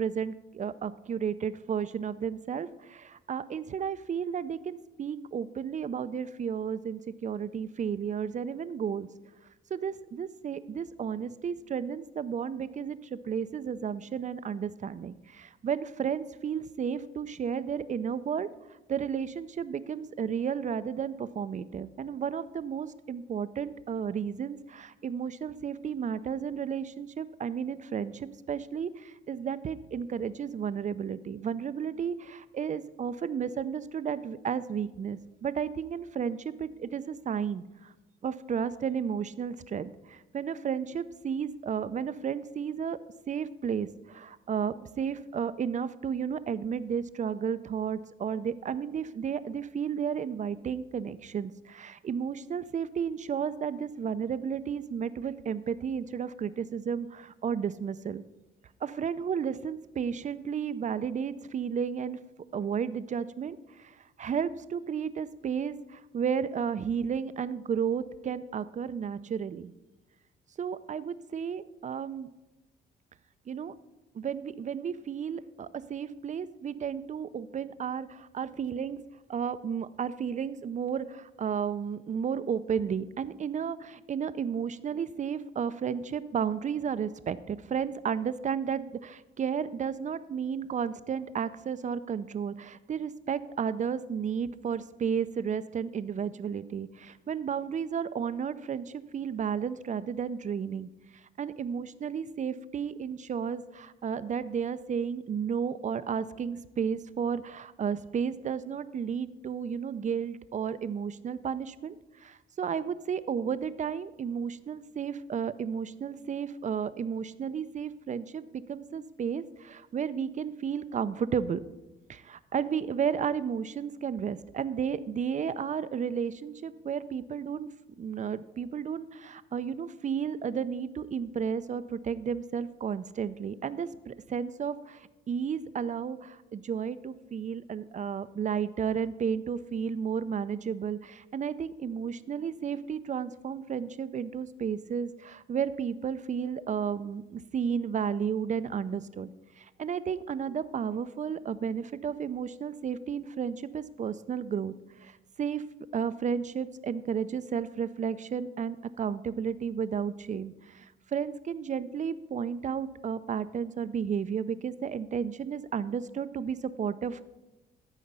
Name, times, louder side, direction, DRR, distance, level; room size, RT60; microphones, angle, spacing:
voice 1, 0.0-9.1 9.7-18.5 18.9-37.9 38.2-43.0 43.3-58.2 58.8-62.2 62.5-69.7 70.6-72.3 73.5-73.7 74.1-79.0 79.3-100.9 101.4-112.0 112.2-121.6 122.1-127.7 128.0-149.3 149.6-154.7 155.0-155.6 155.9-160.9 161.1-167.2, right 7 dB, 40° right, 14 dB, 0.5 m, -33 dB
12.5 x 5.0 x 5.5 m, 1.0 s
cardioid pair, 90°, 20 cm